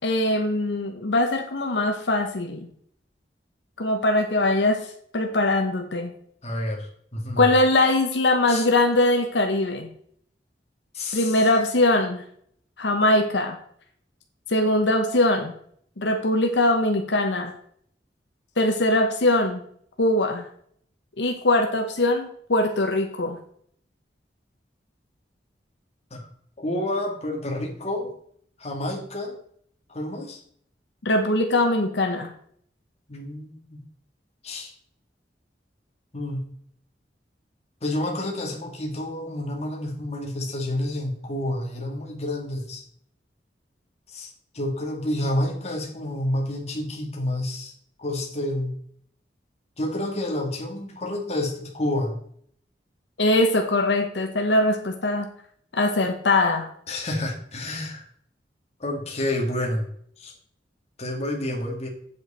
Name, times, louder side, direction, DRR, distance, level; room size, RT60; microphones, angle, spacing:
voice 1, 0.0-2.7 3.8-4.9 5.1-6.1 7.4-9.9 11.1-12.2 12.8-13.6 14.5-15.5 16.0-17.5 18.6-19.6 20.0-20.4 21.2-23.4 31.0-32.3 53.2-55.3 55.7-56.7, left 2 dB, 85° left, 4 dB, 1.1 m, -22 dB
voice 2, 6.4-7.5 8.5-8.7 10.9-11.5 26.1-26.2 26.6-28.1 28.6-29.4 29.9-30.4 33.1-33.6 34.4-34.7 36.1-36.4 37.8-42.8 44.1-47.7 48.0-48.7 49.8-52.2 56.9-58.0 58.8-59.9 60.2-60.3 61.0-61.9, left 1 dB, 40° left, 0 dB, 2.1 m, -29 dB
8.1 x 7.8 x 4.3 m, 0.62 s
head